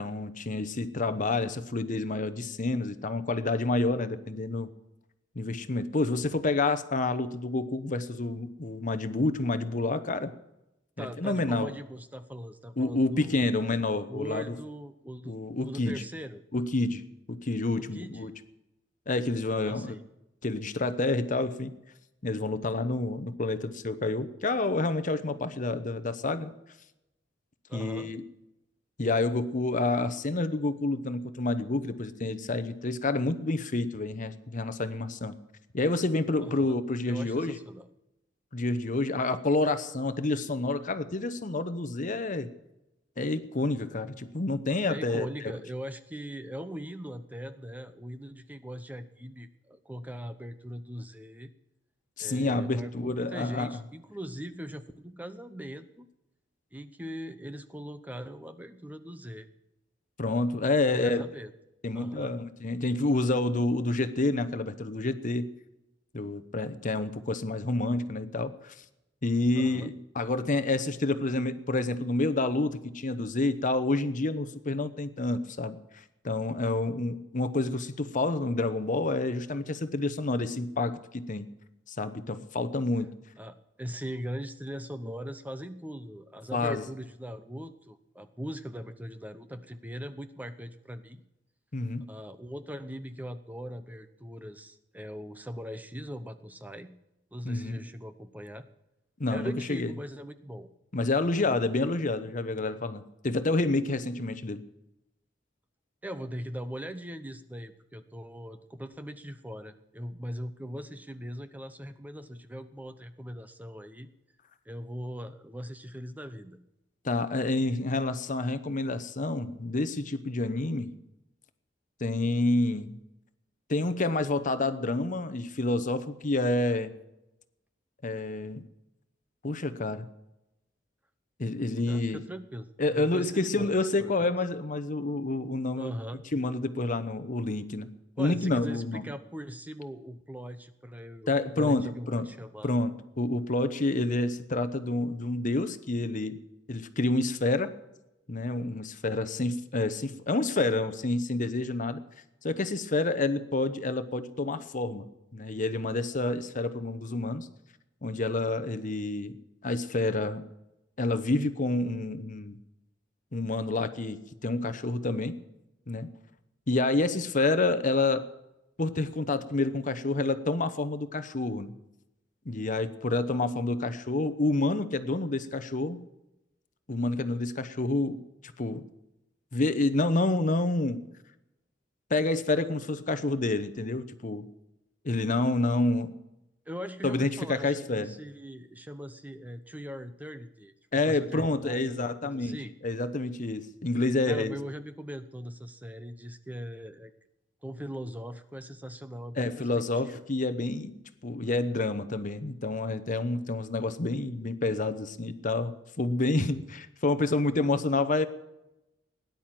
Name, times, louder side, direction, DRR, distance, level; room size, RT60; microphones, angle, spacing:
voice 1, 0.0-4.7 5.4-10.3 11.0-11.7 12.8-14.5 15.2-16.0 16.5-18.3 19.1-20.0 20.4-21.7 22.2-26.5 27.7-28.2 29.0-35.3 35.7-37.5 38.5-42.5 43.2-45.3 52.2-53.7 60.2-61.2 61.8-65.5 66.1-68.7 69.2-75.8 76.2-81.5 81.9-83.1 86.5-86.8 91.7-92.1 97.4-97.8 99.2-99.9 100.9-104.6 117.0-120.9 122.0-122.9 123.7-126.9 128.0-128.6 129.4-130.1 131.4-132.2 132.8-135.9 136.3-137.9 138.2-139.1 141.3-142.3 142.6-146.4 146.7-147.7 148.3-152.0 152.4-155.0 155.3-157.5 158.0-159.4 159.6-160.4 161.0-162.6 163.3-165.3 165.9-166.1 166.7-168.3 168.8-171.7 172.5-176.0 176.9-178.2 178.6-178.8 179.5-181.0 182.1-184.5 185.0-186.1 187.0-188.1 190.9-192.6 192.8-194.5 199.4-208.3, left 2 dB, 45° left, 12 dB, 0.9 m, -28 dB
voice 2, 11.0-15.4 15.6-16.4 17.8-18.3 19.6-20.0 27.7-28.1 36.4-36.8 37.1-37.9 44.9-51.5 52.2-56.1 56.7-59.5 60.9-61.5 61.9-62.3 69.5-69.9 83.4-91.2 92.1-96.9 97.3-98.7 99.3-100.7 101.2-101.6 106.0-114.1 114.6-116.6 131.9-134.4 135.8-136.2 138.2-142.7 186.7-190.7 191.0-192.7 194.3-197.1 197.6-199.7 200.0-200.2, equal, 10° right, 10 dB, 0.8 m, -40 dB
17.5 x 10.5 x 7.6 m, 0.90 s
head